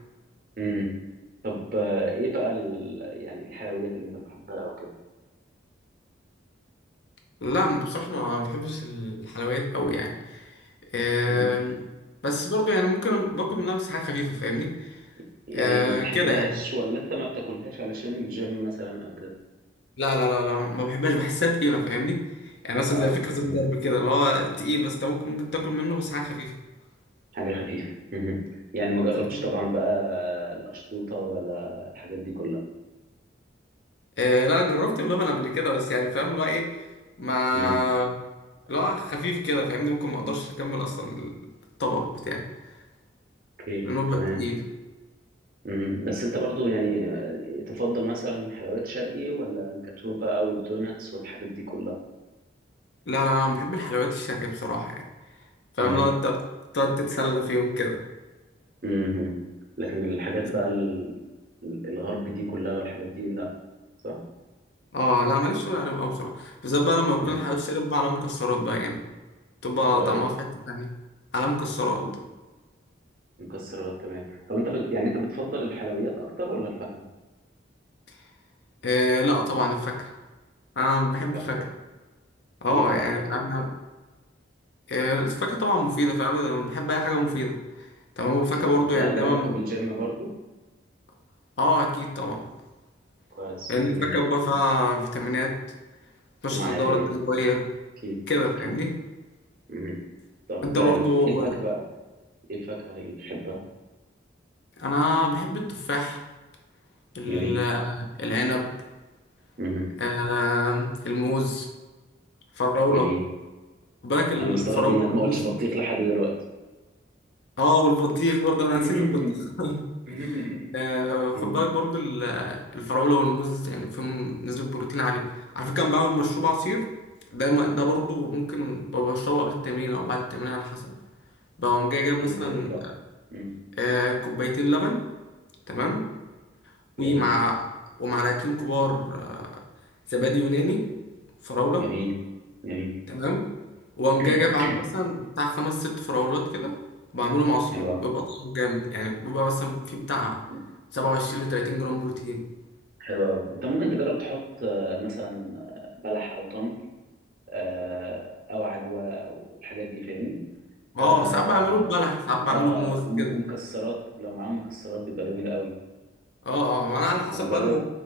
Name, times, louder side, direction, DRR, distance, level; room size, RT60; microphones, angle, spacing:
voice 1, 0.6-0.9 1.4-4.9 11.3-11.5 15.5-19.3 22.9-23.1 23.4-23.6 27.3-28.4 28.7-32.6 37.5-37.8 43.7-44.4 45.6-51.9 55.8-56.0 58.8-59.3 59.8-61.1 61.6-63.5 64.0-64.2 67.2-67.4 69.9-70.2 72.0-72.1 73.4-77.0 81.4-81.7 82.7-83.0 83.3-83.7 88.5-90.3 93.3-94.1 96.5-97.1 98.0-98.2 98.6-98.7 99.7-99.9 100.5-101.8 102.5-103.6 107.3-107.6 109.6-109.9 112.9-113.2 114.4-116.4 118.8-119.4 120.1-120.7 121.3-121.6 132.2-132.8 133.3-133.5 137.0-137.2 141.8-142.1 142.6-142.9 144.2-144.8 147.7-148.0 150.5-150.6 153.0-155.7 156.0-156.8 157.5-160.4 161.0-161.9 162.5-165.7 167.3-167.8, right 1 dB, 45° right, 0 dB, 0.8 m, -30 dB
voice 2, 7.4-10.4 10.9-11.8 12.2-15.0 15.5-16.5 20.0-22.2 22.6-26.5 34.2-36.7 37.2-38.1 38.7-41.3 41.8-42.4 43.8-44.6 53.1-55.0 55.8-56.3 56.7-58.0 60.4-60.5 64.9-69.0 69.6-70.3 70.7-70.9 71.3-72.0 78.8-80.1 80.8-81.6 82.6-83.7 84.9-87.6 88.2-89.5 91.6-92.4 93.7-95.6 96.4-97.7 98.3-99.0 100.6-101.6 104.8-106.2 107.1-108.7 110.0-111.7 112.6-113.1 114.0-115.4 117.6-119.2 119.6-119.8 120.7-126.8 127.3-130.9 131.6-132.7 133.8-135.0 135.7-136.0 137.0-137.6 138.0-139.5 140.1-140.8 141.4-141.9 143.1-143.5 144.0-146.7 147.1-150.4 150.9-152.4 160.9-163.3 166.5-167.8, left 1 dB, 60° left, 2 dB, 0.7 m, -25 dB
3.4 x 3.2 x 3.9 m, 1.2 s
head